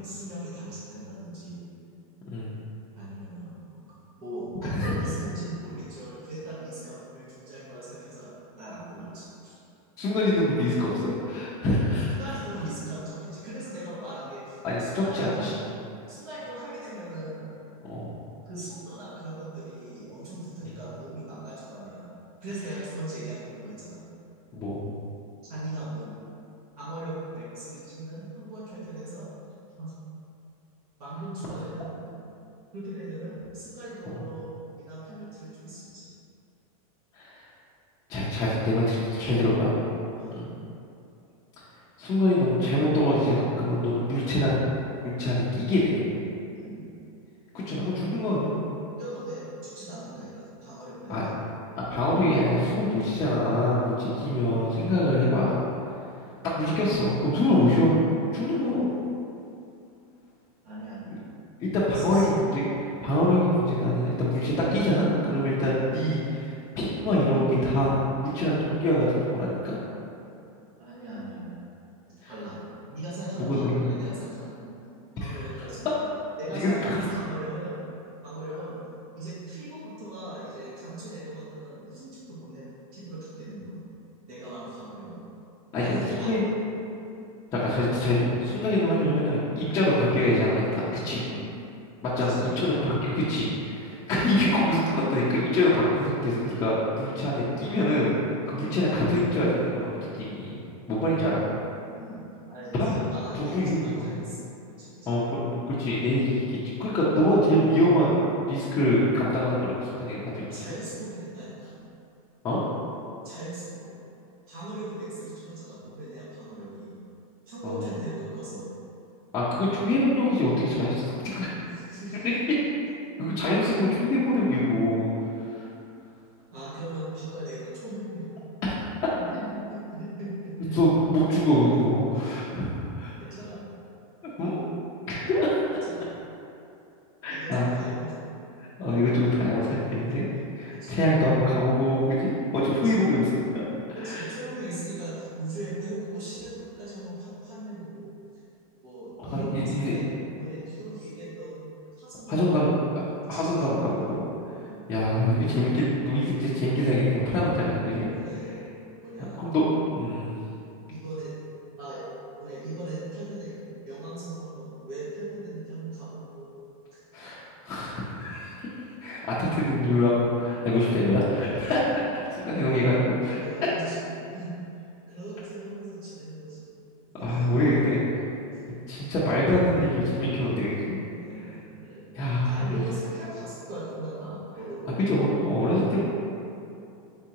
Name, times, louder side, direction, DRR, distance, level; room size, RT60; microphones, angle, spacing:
voice 1, 0.0-1.7 2.9-3.8 4.2-9.6 12.1-15.6 16.1-17.5 18.4-22.1 22.4-24.0 25.5-26.1 26.8-29.3 29.8-30.0 31.0-32.2 32.7-34.5 34.8-36.1 40.2-40.5 46.5-46.9 49.0-51.3 57.6-57.9 60.6-61.2 61.9-62.2 70.8-71.6 72.2-72.6 72.8-74.6 75.1-76.0 76.4-77.8 78.2-78.8 79.1-83.8 84.3-85.2 85.8-86.3 87.7-88.0 89.8-90.1 91.0-91.4 92.1-92.6 98.5-98.8 101.9-104.5 104.8-105.2 110.5-111.8 113.2-113.9 114.5-116.9 117.5-118.7 121.7-122.4 126.5-128.5 129.2-130.8 132.1-132.5 133.2-133.6 135.9-136.1 137.3-138.4 139.9-140.1 140.7-141.0 142.7-143.1 143.9-148.1 148.8-150.1 150.4-152.6 153.3-154.2 154.5-154.9 158.1-158.7 159.0-159.4 160.9-161.4 161.8-162.1 162.4-166.5 166.9-167.0 170.6-171.1 171.5-171.9 173.4-174.6 175.1-176.7 177.2-177.8 178.5-178.6 181.1-182.1 182.5-185.2, right 1 dB, 75° right, -9 dB, 1.2 m, -38 dB
voice 2, 10.0-12.4 14.6-15.5 17.8-18.1 24.5-24.8 37.1-37.4 38.1-39.7 40.4-40.5 42.0-44.6 45.0-46.0 47.5-48.6 51.1-51.2 51.7-55.6 56.4-57.9 58.3-58.8 61.6-66.5 66.8-69.8 72.2-72.3 73.4-73.9 75.2-75.3 76.5-77.0 85.7-86.0 86.2-86.5 87.5-91.2 92.0-98.2 98.5-100.6 100.9-101.4 102.7-103.0 103.3-104.1 105.1-110.7 112.4-112.6 117.6-117.8 119.3-121.5 122.2-122.3 123.2-125.1 125.4-125.7 128.6-128.8 130.7-133.1 134.2-134.6 135.1-135.8 137.2-137.7 138.6-140.3 140.5-143.2 143.5-143.7 144.0-144.3 149.2-149.9 152.3-152.7 153.3-154.1 154.9-158.1 159.4-160.3 167.1-171.9 172.3-173.4 177.2-177.9 178.9-181.0 181.3-181.6 182.1-182.9 185.1-186.0, left 1 dB, 15° left, -9 dB, 0.4 m, -25 dB
3.7 x 3.6 x 2.9 m, 2.7 s
supercardioid pair, 160°, 19 cm